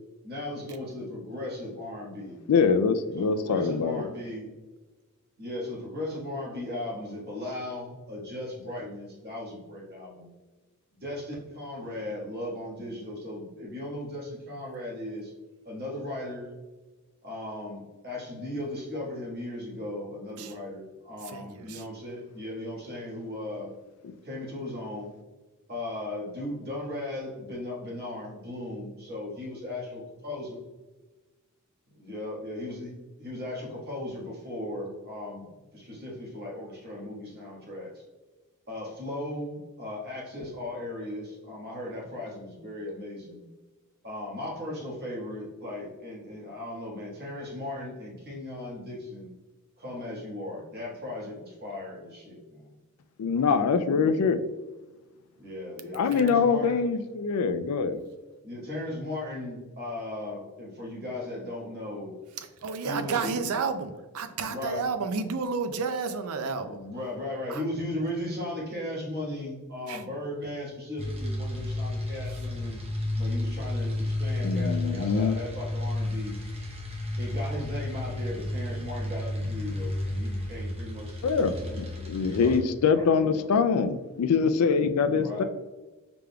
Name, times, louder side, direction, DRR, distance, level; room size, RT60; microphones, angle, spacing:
voice 1, 0.2-2.4 3.2-4.5 5.4-10.3 10.9-15.3 15.6-16.5 17.2-23.7 24.2-25.1 25.7-30.6 32.0-32.9 33.2-35.4 35.7-38.0 38.7-43.4 44.0-49.3 49.8-52.7 53.3-53.7 55.4-56.8 58.4-62.2 62.8-63.3 64.4-64.8 66.6-72.8 73.2-76.4 77.2-82.1 82.4-82.6 82.9-83.5 85.1-85.4, left 1 dB, 45° right, -5 dB, 1.5 m, -37 dB
voice 2, 2.5-4.1 24.0-24.1 53.2-54.4 55.9-58.0 74.4-75.4 81.2-85.4, left 5 dB, 90° left, 10 dB, 0.4 m, -24 dB
voice 3, 21.2-21.8 62.4-66.8 67.5-67.6 69.9-70.0, right 4 dB, 75° right, 9 dB, 0.4 m, -31 dB
sound 1, 71.0-82.6, left 1 dB, 25° right, 0.8 m, -32 dB
4.9 x 3.5 x 2.2 m, 1.2 s
head